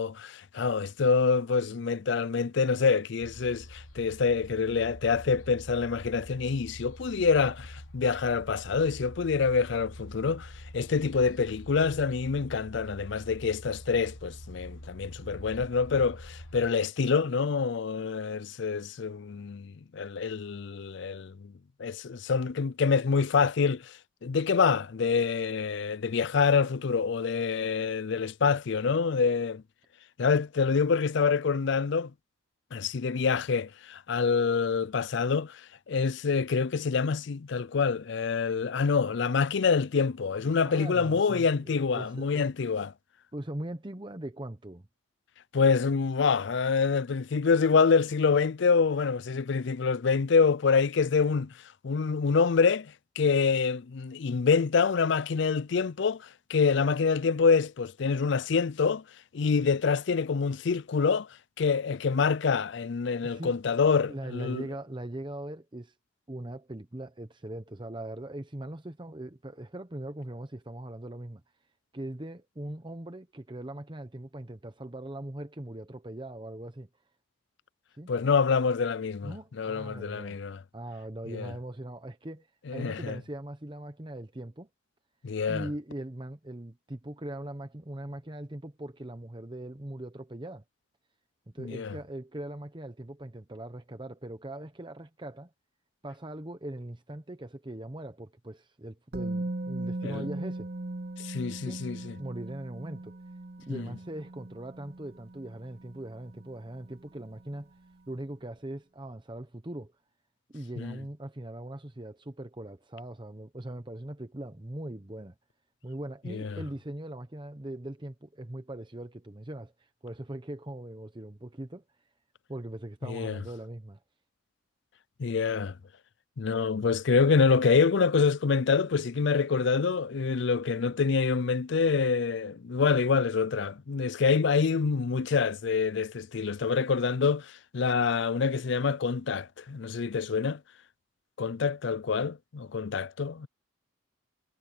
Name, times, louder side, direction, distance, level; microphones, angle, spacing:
voice 1, 0.0-21.5 21.8-23.9 24.2-29.6 30.2-32.1 32.7-35.6 35.9-42.9 45.5-51.5 51.8-59.0 59.3-61.3 61.6-64.7 78.1-80.6 81.3-81.5 82.7-83.2 85.2-85.7 91.6-91.9 100.0-100.3 101.2-102.1 103.7-103.9 110.8-111.0 116.3-116.6 123.1-123.4 125.2-125.7 126.4-140.6 141.4-143.5, left 5 dB, 60° left, 0.4 m, -26 dB
sound 1, 3.2-16.7, equal, 85° left, 2.8 m, -46 dB
voice 2, 40.6-42.5 43.3-44.9 63.2-63.6 64.1-65.9 66.3-71.4 71.9-76.9 78.0-78.1 79.2-80.4 80.7-84.7 85.5-90.6 91.5-95.5 96.0-100.7 101.6-101.8 102.2-103.2 103.6-107.7 108.1-109.9 110.5-115.3 115.8-121.8 122.5-124.0, right 1 dB, 25° right, 0.9 m, -40 dB
Musical instrument, 99.1-107.0 107.3-107.5, right 2 dB, 50° right, 2.3 m, -39 dB
head